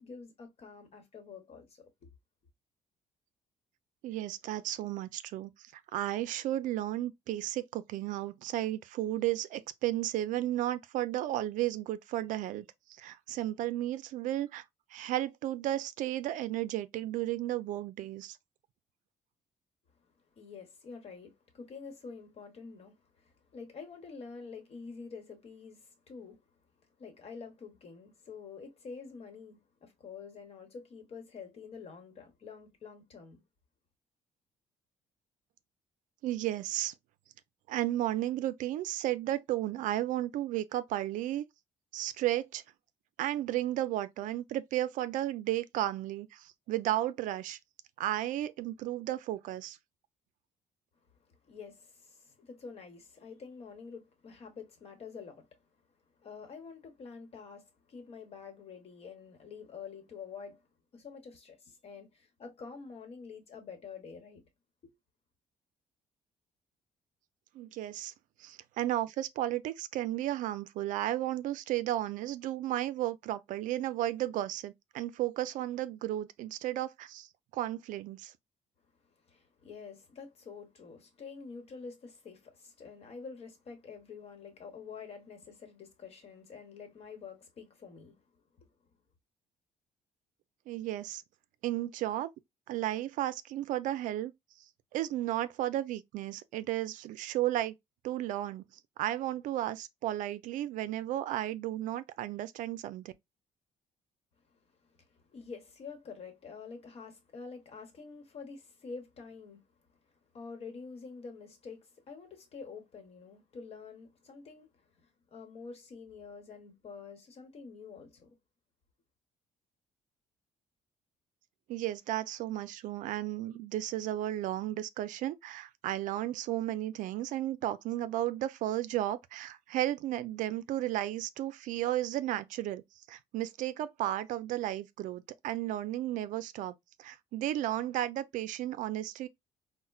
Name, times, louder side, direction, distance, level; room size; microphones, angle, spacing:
voice 1, 0.0-2.1 20.4-26.4 27.0-33.4 51.4-55.6 56.2-60.6 60.9-64.4 64.8-64.9 79.2-88.2 88.6-88.7 104.8-109.6 110.3-118.4, left 5 dB, 50° left, 1.1 m, -47 dB
voice 2, 4.0-12.7 13.0-14.6 14.9-18.4 36.2-36.9 37.7-41.4 41.9-42.6 43.2-47.6 48.0-49.8 67.5-68.1 68.4-77.3 77.5-78.3 90.7-91.2 91.6-92.3 92.7-94.3 94.9-97.8 98.0-98.6 99.0-103.1 121.7-132.8 133.1-139.3, right 14 dB, 75° right, 0.4 m, -33 dB
4.2 x 2.1 x 2.3 m
cardioid pair, 115°, 13 cm